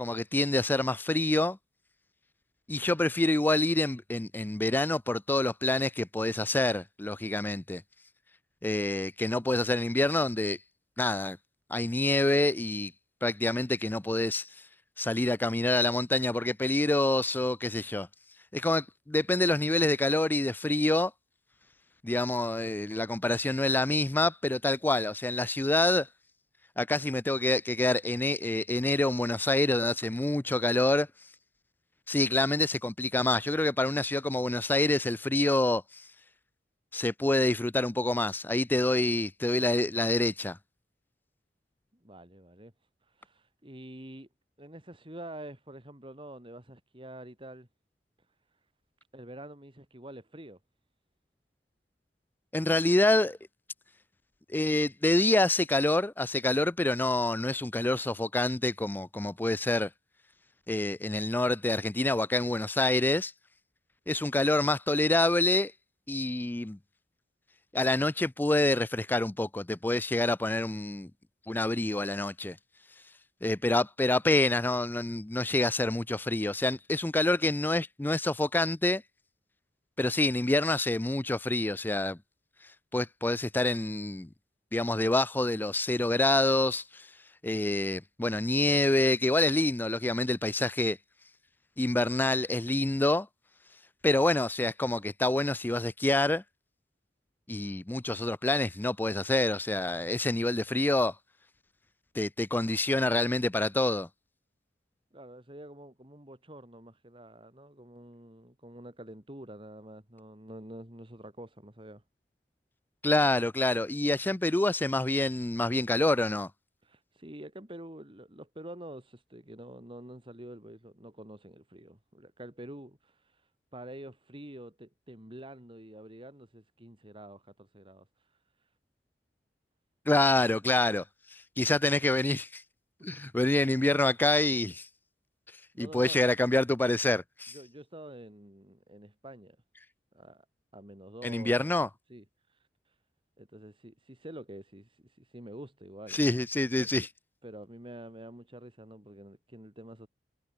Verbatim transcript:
como que tiende a ser más frío. Y yo prefiero igual ir en, en, en verano por todos los planes que podés hacer, lógicamente. Eh, que no podés hacer en invierno, donde, nada, hay nieve y prácticamente que no podés salir a caminar a la montaña porque es peligroso, qué sé yo. Es como, depende de los niveles de calor y de frío, digamos, eh, la comparación no es la misma, pero tal cual. O sea, en la ciudad, acá sí me tengo que, que quedar en e- eh, enero en Buenos Aires, donde hace mucho calor. Sí, claramente se complica más. Yo creo que para una ciudad como Buenos Aires el frío se puede disfrutar un poco más. Ahí te doy, te doy la, la derecha. Vale, vale. Y en estas ciudades, por ejemplo, ¿no? Donde vas a esquiar y tal, el verano me dices que igual es frío. En realidad, eh, de día hace calor, hace calor, pero no, no es un calor sofocante como, como puede ser eh, en el norte de Argentina o acá en Buenos Aires. Es un calor más tolerable y a la noche puede refrescar un poco. Te puedes llegar a poner un, un abrigo a la noche. Eh, pero, a- pero apenas, no, no, no llega a ser mucho frío. O sea, es un calor que no es, no es sofocante, pero sí, en invierno hace mucho frío. O sea, pues, podés estar en, digamos, debajo de los cero grados. Eh, bueno, nieve, que igual es lindo. Lógicamente el paisaje invernal es lindo. Pero bueno, o sea, es como que está bueno si vas a esquiar y muchos otros planes no podés hacer. O sea, ese nivel de frío te, te condiciona realmente para todo. Claro, sería como, como un bochorno más que nada, ¿no? Como un, como una calentura nada más, no, no, no, es no es otra cosa más allá. Claro, claro. ¿Y allá en Perú hace más bien, más bien calor o no? Sí, acá en Perú, lo- los peruanos este, que no, no, no han salido del país no, no conocen el frío. Acá el Perú, para ellos frío, te- temblando y abrigándose es quince grados, catorce grados. Claro, claro. Quizás tenés que venir, venir en invierno acá y, No, y no, podés llegar a no. cambiar tu parecer. Yo, yo he estado en, en España a, a menos ¿En dos, a- invierno? sí. Entonces sí, sí sé lo que es, sí, sí, sí, sí me gusta igual. Sí, sí, sí, Pe- sí. Pero a mí me da, me da mucha risa, ¿no? Porque en el, que en el tema social.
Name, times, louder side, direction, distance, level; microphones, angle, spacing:
voice 1, 0.0-1.6 2.7-7.8 8.6-10.6 11.0-11.4 11.7-12.9 13.2-14.7 15.0-18.1 18.5-21.1 22.0-26.1 26.8-31.1 32.1-36.1 36.9-40.6 52.5-53.4 54.5-59.9 60.7-63.3 64.1-65.7 66.1-66.8 67.7-71.1 71.5-72.6 73.4-79.0 80.0-82.2 82.9-84.3 84.7-87.1 87.4-91.0 91.8-93.3 94.0-96.4 97.5-101.1 102.1-104.1 113.0-116.5 130.1-132.6 133.0-134.9 135.8-137.6 141.2-141.9 146.1-147.1, left 2 dB, 10° left, 0.4 m, -27 dB
voice 2, 41.9-42.7 43.1-44.3 44.6-47.7 49.1-50.6 105.1-112.0 116.8-123.4 123.7-128.1 135.7-136.3 137.5-139.6 140.1-140.5 140.7-141.7 142.1-142.2 143.4-146.2 146.8-146.9 147.4-150.1, right 1 dB, 30° right, 3.7 m, -47 dB
head